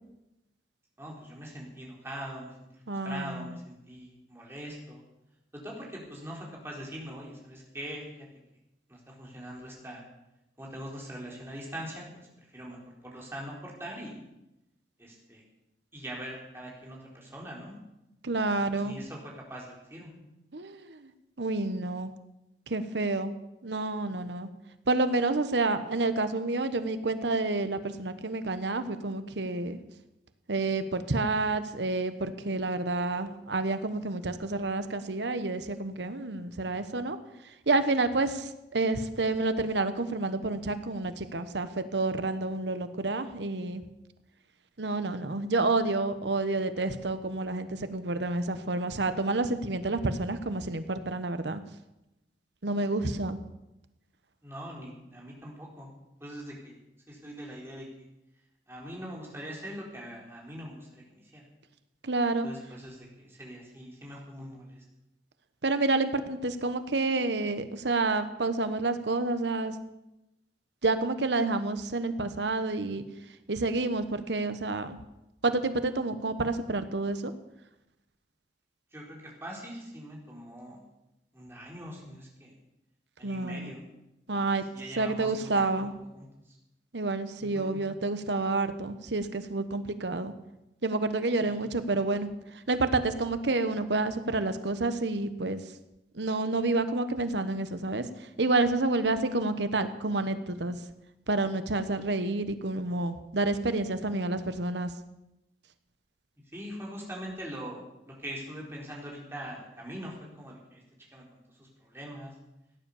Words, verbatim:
No, pues yo me sentí enojado, me sentí frustrado, me Ah, sentí molesto, sobre todo porque pues no fue capaz de decirme, oye, ¿sabes qué? Fíjate que no está funcionando esta, como tenemos nuestra relación a distancia, pues prefiero mejor por lo sano cortar y este, y ya ver cada quien otra persona, ¿no? Y pues ni claro. eso fue capaz de decirme. Uy, no, qué feo. No, no, no. Por lo menos, o sea, en el caso mío, yo me di cuenta de la persona que me engañaba, fue como que eh, por chats, eh, porque la verdad había como que muchas cosas raras que hacía y yo decía como que, "Mm, ¿será eso, no?" Y al final, pues, este, me lo terminaron confirmando por un chat con una chica, o sea, fue todo random, lo locura y no, no, no. Yo odio, odio, detesto cómo la gente se comporta de esa forma. O sea, toman los sentimientos de las personas como si no importaran la verdad. No me gusta. No, ni a mí tampoco. Pues desde que sí soy de la idea de que a mí no me gustaría hacer lo que a, a mí no me gustaría que me hicieran. Claro. Entonces, pues desde que ese día sí, sí me fue muy molesto. Pero mira, lo importante es como que, o sea, pausamos las cosas, o sea, es- ya como que la dejamos en el pasado y, y seguimos, porque, o sea, ¿cuánto tiempo te tomó como para superar todo eso? Yo creo que fácil sí me tomó un año, si no es que año y Claro. medio, porque Ay, pues o ya sea que te llevamos mucho gustaba. tiempo juntos. Igual sí, Ujú. obvio, te gustaba harto. Sí, es que es muy complicado. Yo me acuerdo que lloré Sí, mucho, pero bueno, lo importante es como que uno pueda superar las cosas y pues no, no viva como que pensando en eso, ¿sabes? Igual eso se vuelve así como que tal, como anécdotas para uno echarse a reír y como dar experiencias también a las personas. y sí, fue justamente lo, lo que estuve pensando ahorita camino, fue como de que esta chica me contó sus problemas,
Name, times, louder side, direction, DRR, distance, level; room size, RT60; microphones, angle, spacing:
voice 1, 1.0-2.5 3.0-5.0 5.5-8.3 8.9-10.0 10.6-12.0 12.5-12.8 13.0-14.1 15.0-15.4 15.9-17.8 18.8-20.1 54.4-55.9 56.2-56.7 57.1-57.9 58.7-61.0 61.3-61.4 62.4-64.8 78.9-80.8 81.3-82.5 83.2-83.8 84.3-84.4 84.7-85.5 85.8-85.9 86.1-86.3 87.4-87.8 91.4-91.6 106.5-110.8 111.1-111.2 111.6-112.3, equal, 15° right, -3 dB, 4.0 m, -42 dB
voice 2, 2.9-3.6 18.2-19.0 20.5-21.1 21.4-22.1 22.7-23.3 23.6-24.5 24.9-29.8 30.5-37.2 37.7-43.8 44.8-51.6 52.6-53.4 62.0-62.5 65.6-69.7 70.8-73.0 73.5-75.0 75.4-77.3 83.2-83.7 84.3-84.6 85.0-85.9 86.9-90.3 90.8-92.3 92.7-95.6 96.1-98.1 98.4-100.8 101.3-104.9, right 2 dB, 80° right, 11 dB, 1.1 m, -29 dB
17.5 x 10.0 x 7.1 m, 0.91 s
head